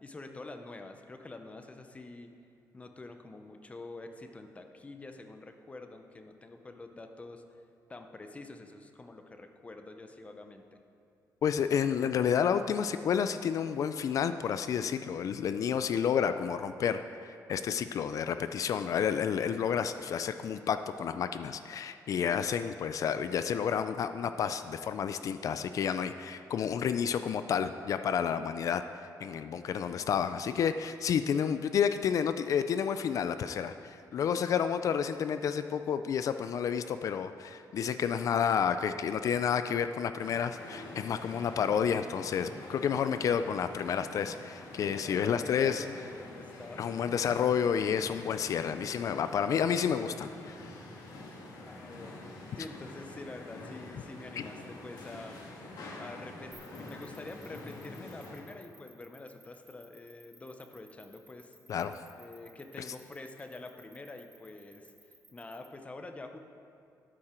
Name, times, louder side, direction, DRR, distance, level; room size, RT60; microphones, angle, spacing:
voice 1, 0.0-2.3 2.7-7.4 7.9-10.8 18.0-18.2 45.0-47.0 51.6-52.3 52.6-55.4 55.9-61.6 62.2-64.9 65.3-66.4, left 2 dB, 20° left, 6 dB, 0.7 m, -46 dB
voice 2, 11.4-28.8 29.2-45.8 46.8-50.6 54.4-54.5 61.7-62.0, left 7 dB, 55° left, 10 dB, 0.4 m, -30 dB
sound 1, 40.2-58.4, left 2 dB, 70° left, 1.9 m, -47 dB
sound 2, 56.5-65.7, right 3 dB, 20° right, 2.3 m, -58 dB
12.5 x 8.7 x 4.4 m, 2.4 s
wide cardioid pair, 160°, 7 cm